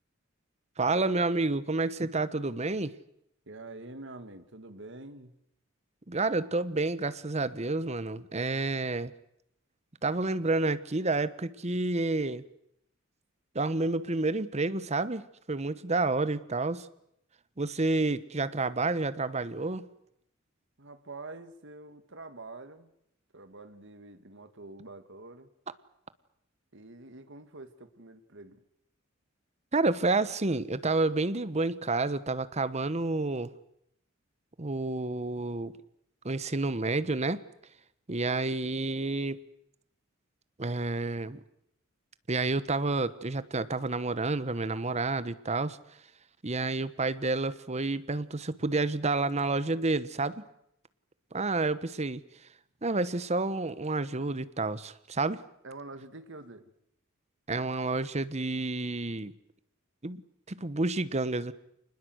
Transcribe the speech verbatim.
Fala, meu amigo, como é que você tá? Tudo bem? E aí, meu amigo, tudo bem? Cara, eu tô bem, graças a Deus, mano. É... Tava lembrando aqui da época que eu arrumei meu primeiro emprego, sabe? Foi muito da hora e tal. Você já trabalha, já trabalhou? Rapaz, eu trabalho, trabalho de, de motoboy agora. E, e como foi esse teu primeiro emprego? Cara, foi assim, eu tava bem de boa em casa, eu tava acabando o, o ensino médio, né? E aí... é, E aí eu tava, eu já ta- tava namorando com a minha namorada e tal. E aí o pai dela foi e perguntou se eu podia ajudar lá na loja dele, sabe? Ah, eu pensei, ah, vai ser só um, uma ajuda e tal, sabe? É uma loja de que eu dei? É uma loja de, tipo, bugigangas.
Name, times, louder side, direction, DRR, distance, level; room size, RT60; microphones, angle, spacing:
voice 1, 0.8-2.9 6.1-9.1 10.0-12.4 13.5-16.9 17.6-19.9 29.7-33.5 34.6-35.7 36.2-37.4 38.1-39.4 40.6-41.4 42.3-45.8 46.4-50.4 51.3-52.2 52.8-55.4 57.5-59.3 60.0-60.2 60.5-61.5, right 3 dB, 35° right, 15 dB, 1.1 m, -29 dB
voice 2, 3.5-5.3 20.8-22.9 23.3-25.5 26.7-28.6 55.6-56.7, right 2 dB, 65° right, 10 dB, 2.1 m, -46 dB
27.5 x 20.5 x 8.0 m, 0.75 s
head